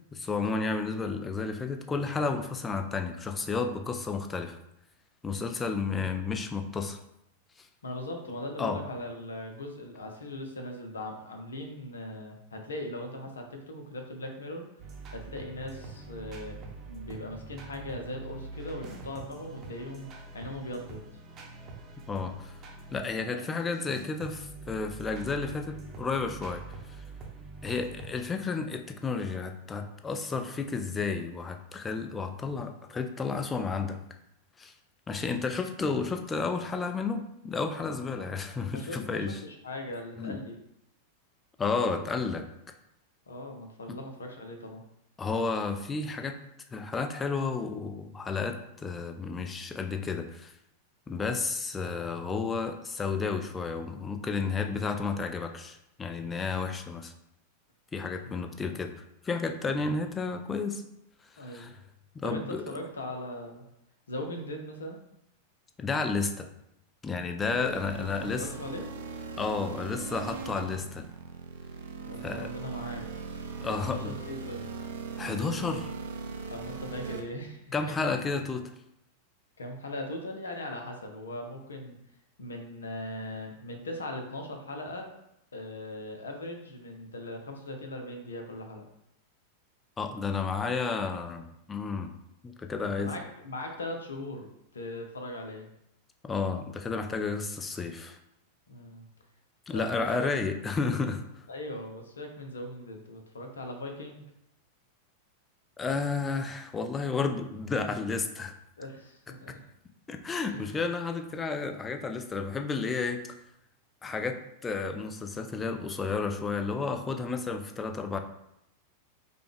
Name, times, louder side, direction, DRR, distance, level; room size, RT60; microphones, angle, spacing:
voice 1, 0.1-4.6 5.2-7.0 7.6-7.7 8.6-8.8 22.1-22.5 22.9-26.6 27.6-34.0 34.6-34.7 35.1-39.4 40.2-40.3 41.6-42.4 45.2-46.3 46.7-50.5 51.1-57.1 57.9-58.9 59.2-60.8 61.4-61.8 62.1-62.7 65.8-66.5 67.0-68.5 69.4-71.0 72.2-72.5 73.6-74.1 75.2-75.9 77.7-78.6 90.0-92.1 92.4-93.1 96.2-98.2 99.7-101.4 105.8-108.5 110.1-113.2 114.0-114.4 114.6-118.2, left 4 dB, 15° left, 6 dB, 0.4 m, -32 dB
voice 2, 7.8-14.7 15.1-16.6 16.9-21.0 23.2-23.6 35.2-35.6 38.7-40.6 43.3-44.8 58.2-58.4 61.4-61.7 62.2-63.6 64.1-65.0 67.6-68.9 72.1-74.7 76.5-77.6 79.6-82.0 82.4-85.1 85.5-88.8 92.8-95.7 98.7-99.0 99.7-100.3 101.5-104.2 108.8-109.6 110.5-110.7, left 1 dB, 70° left, 4 dB, 0.7 m, -39 dB
sound 1, 14.8-23.1 23.6-28.1, right 3 dB, 30° right, 0.8 m, -45 dB
sound 2, 67.4-77.2, right 4 dB, 60° right, 0.5 m, -39 dB
5.0 x 2.3 x 3.4 m, 0.79 s
figure-of-eight pair, 90°, 0 cm